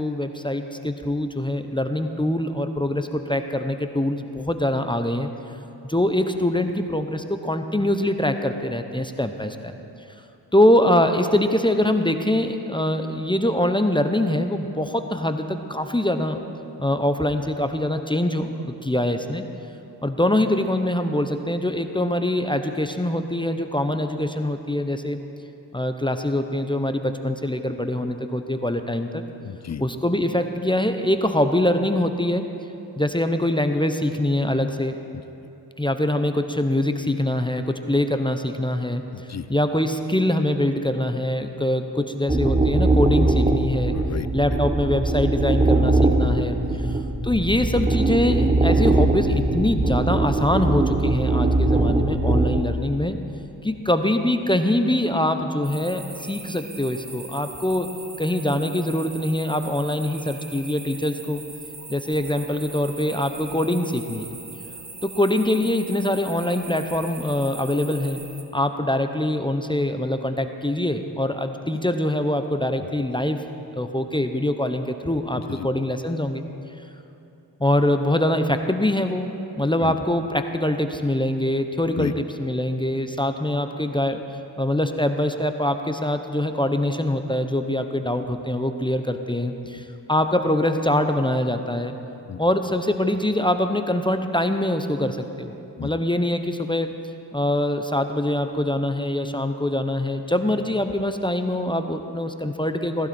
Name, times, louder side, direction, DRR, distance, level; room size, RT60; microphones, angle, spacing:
voice 1, 0.0-5.3 5.9-9.7 10.5-16.4 16.8-19.4 20.0-25.2 25.7-29.2 29.8-32.4 33.0-34.9 35.8-39.0 39.5-43.9 44.3-47.0 47.2-53.2 53.6-57.9 58.2-61.4 61.9-64.3 65.0-68.2 68.5-73.4 73.7-76.4 77.6-79.3 79.6-84.2 84.6-91.9 92.4-95.5 95.8-96.9 97.3-103.1, left 1 dB, 10° left, 7 dB, 0.9 m, -23 dB
voice 2, 29.4-29.8 39.1-39.5 43.9-44.3 46.6-47.1 72.8-72.9 75.5-75.7 79.8-79.9 82.0-82.1 92.3-92.4 95.8-95.9, left 8 dB, 40° left, 14 dB, 0.6 m, -33 dB
sound 1, 42.3-52.6, right 2 dB, 15° right, 1.0 m, -21 dB
sound 2, 55.6-68.4, right 3 dB, 45° right, 1.8 m, -40 dB
15.5 x 15.5 x 4.4 m, 2.9 s
cardioid pair, 50°, 41 cm